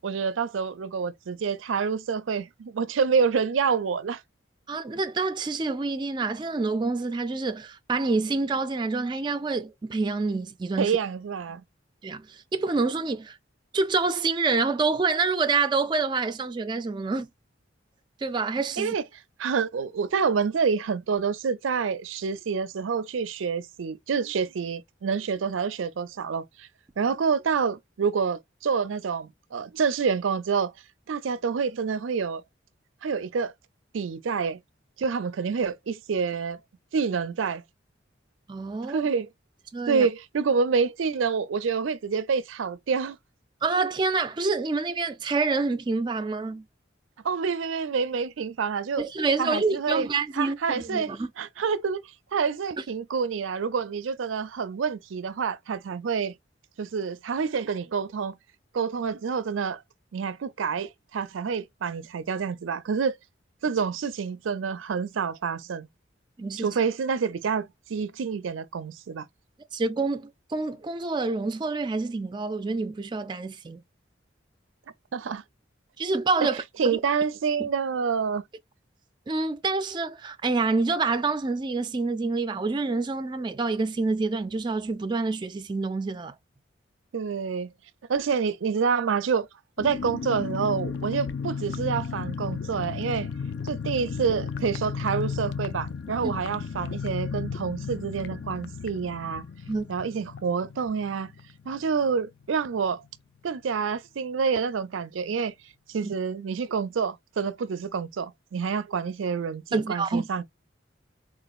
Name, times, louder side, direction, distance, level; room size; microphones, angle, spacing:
voice 1, 0.0-4.2 10.8-11.6 18.8-19.0 19.4-26.7 27.0-30.7 31.1-32.4 33.0-33.5 33.9-34.6 35.0-36.6 36.9-37.6 38.9-39.3 39.9-43.2 47.2-49.0 49.4-50.1 50.3-52.0 52.3-56.3 56.8-58.4 58.7-59.8 60.1-63.2 63.6-65.9 66.6-69.3 75.1-75.4 76.8-78.4 87.1-87.7 88.1-89.5 89.8-93.3 93.6-99.4 99.9-101.3 101.7-103.0 103.4-105.5 105.9-110.4, right 5 dB, 90° right, 0.4 m, -27 dB
voice 2, 4.7-10.9 12.0-13.4 13.7-17.3 18.2-18.9 38.5-39.0 39.7-40.1 43.6-46.6 49.0-51.3 66.4-66.7 69.7-73.8 76.0-77.0 77.6-77.7 79.3-86.3 96.2-96.3 99.7-99.8 106.0-106.1 109.7-110.3, right 3 dB, 25° right, 0.3 m, -27 dB
sound 1, 89.8-102.1 102.4-102.5 102.8-103.1, left 5 dB, 60° left, 0.4 m, -34 dB
3.9 x 2.4 x 2.4 m
head